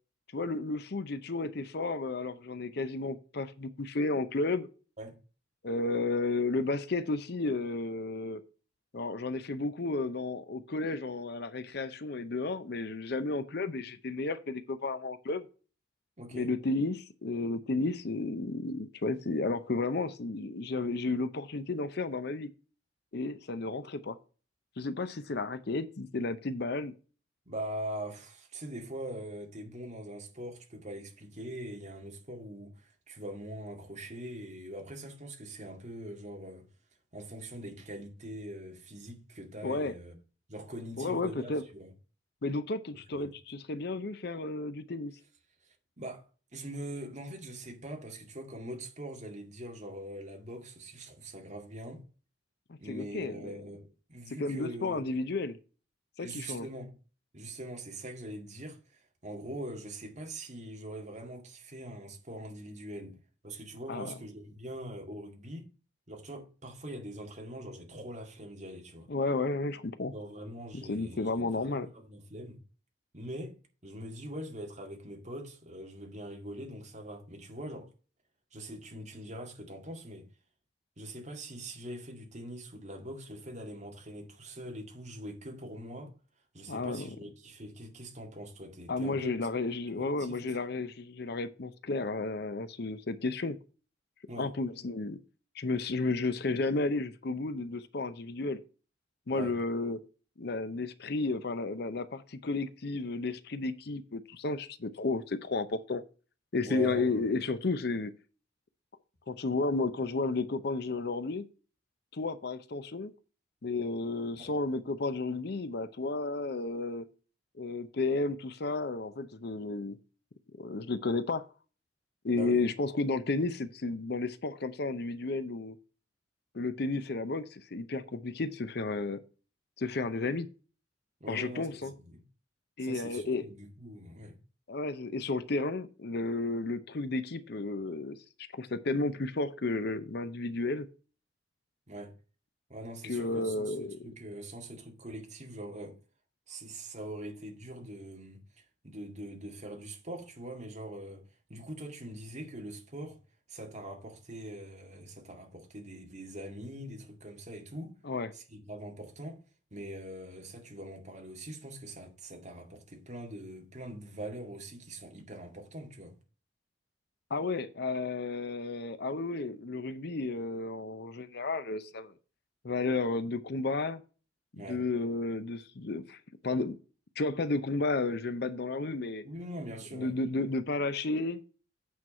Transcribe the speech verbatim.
Tu vois, le, le foot, j'ai toujours été fort, euh, alors que j'en ai quasiment pas beaucoup fait en club. Ouais. Euh, le basket aussi, euh, alors, j'en ai fait beaucoup euh, dans, au collège, en- à la récréation et dehors, mais jamais en club, et j'étais meilleur que des copains à moi en club. Ok. Mais le tennis, euh, le tennis, euh, tu vois, c'est, alors que vraiment, c'est- j'avais, j'ai eu l'opportunité d'en faire dans ma vie. Et ça ne rentrait pas. Je sais pas si c'est la raquette, si c'est la petite balle. Bah, pff, tu sais, des fois, euh, t'es bon dans un sport, tu peux pas l'expliquer, et il y a un autre sport où tu vas moins accrocher. Et après, ça, je pense que c'est un peu, euh, genre, euh, en fonction des qualités euh, physiques que t'as et, Ouais, euh, genre, ouais, cognitives ouais, de base, tu peut-être. vois. Mais donc toi, tu t'aurais, tu te serais bien vu faire euh, du tennis. Bah, je me... bah, en fait, je sais pas, parce que tu vois, comme mode sport, j'allais te dire, genre, euh, la boxe aussi, je trouve ça grave bien. Ah, c'est ok, Mais mais euh, c'est vu quand même deux sports que, individuels. C'est ça qui change. justement, justement, c'est ça que j'allais te dire. En gros, euh, je sais pas si j'aurais vraiment kiffé un sport individuel. Parce que tu vois, moi, ce que Ah, j'aime bien euh, au rugby, genre, tu vois, parfois, il y a des entraînements, genre, j'ai trop la flemme d'y aller, tu vois. ouais, ouais, ouais, je comprends. Genre, vraiment, C'est c'est j'ai j'ai vraiment grave, normal. grave la flemme. Mais je me dis, ouais, je vais être avec mes potes, euh, je vais bien rigoler, donc ça va. Mais tu vois, genre, je sais, tu, me- tu me diras ce que t'en penses, mais je sais pas si, si j'avais fait du tennis ou de la boxe, le fait d'aller m'entraîner tout seul et tout, jouer que pour moi, je sais pas Ah, si j'aurais kiffé. Qu'est- Qu'est-ce que t'en penses, toi? T'es, ah, t'es un moi peu j'ai la, ré- j'ai- ouais, ouais, moi collectif j'ai la, aussi? ré- j'ai la réponse claire à, à ce- cette question. Ouais, Impossible. Je me, je me, je serais jamais allé jusqu'au bout de, de sport individuel. Moi, ouais, le, la- l'esprit, enfin, la, la, la partie collective, l'esprit d'équipe, tout ça, je- c'est trop, c'est trop important. Et c'est, ouais, et, et ouais, surtout, c'est, quand tu vois, moi, quand je vois les copains que j'ai aujourd'hui, toi, par extension, mais euh, ouais. sans mes copains du rugby, bah, toi, euh, euh, P M, tout ça, euh, en fait, je, je, je les connais pas. Bah Et je oui. pense que dans le tennis, c'est, c'est dans les sports comme ça, individuels, où le tennis et la boxe, c'est c'est hyper compliqué de se faire, euh, de se faire des amis. Enfin, je Ouais, non, ça pense, hein. c'est ça, Et, c'est euh, sûr. Donc, et, du coup, ouais. ah ouais, et sur le terrain, le, le truc d'équipe, euh, je trouve ça tellement plus fort que l'individuel Ouais. Ouais, non, c'est que, sûr que sans ce euh, truc, euh, sans ce truc collectif, genre, euh, c'est, ça aurait été dur de, de, de, de faire du sport, tu vois, mais genre, euh, du coup, toi, tu me disais que le sport, ça t'a rapporté, euh, ça t'a rapporté des, des amis, des trucs comme ça et tout, ouais. ce qui est grave important, mais euh, ça, tu vas m'en parler aussi, je pense que ça, ça t'a rapporté plein de, plein de valeurs aussi qui sont hyper importantes, tu vois. Ah ouais, euh, ah oui, oui, le rugby euh, en général, ça valeur de combat, Ouais. de, de, de- enfin, de- tu vois, pas de combat, euh, je vais me battre dans la rue, mais Oui, non, bien sûr, de, ouais. de, de, de pas lâcher,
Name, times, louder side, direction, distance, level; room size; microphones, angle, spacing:
voice 1, 0.3-4.7 5.6-8.4 8.9-15.5 16.3-22.5 23.1-24.2 24.8-26.9 39.6-39.9 41.0-41.6 42.4-45.1 52.7-53.5 54.3-55.6 56.2-56.7 63.9-64.1 69.1-70.1 70.7-71.9 86.7-87.1 88.9-93.6 94.4-95.2 95.6-98.6 99.3-100.0 100.4-106.0 106.5-108.1 109.3-111.4 112.1-113.1 113.6-117.0 117.6-120.0 120.6-121.5 122.2-125.8 126.5-129.2 129.8-130.5 131.3-131.9 132.8-133.4 134.7-138.2 138.5-140.9 143.0-144.0 158.0-158.3 167.3-172.1 172.6-174.0 174.5-176.2 176.4-176.8 177.2-179.2 179.9-181.4, left 3 dB, 60° left, 0.7 m, -32 dB
voice 2, 16.2-16.5 27.5-36.6 37.1-40.1 40.5-41.9 43.1-43.3 45.7-46.2 46.5-52.0 52.8-55.0 56.2-56.9 57.3-63.2 63.4-65.7 66.1-69.1 70.1-72.6 73.1-73.6 73.8-77.9 78.5-80.3 81.0-86.1 86.5-89.3 89.9-90.6 94.3-94.5 99.3-99.5 106.6-107.3 114.4-114.5 122.3-122.7 131.2-132.2 132.8-134.4 141.9-142.1 142.7-146.0 146.5-148.4 148.8-151.2 151.5-153.2 153.5-158.0 158.3-159.4 159.7-166.2 174.6-174.8 179.2-180.1, right 1 dB, 40° right, 2.1 m, -43 dB
8.4 x 4.7 x 5.5 m
head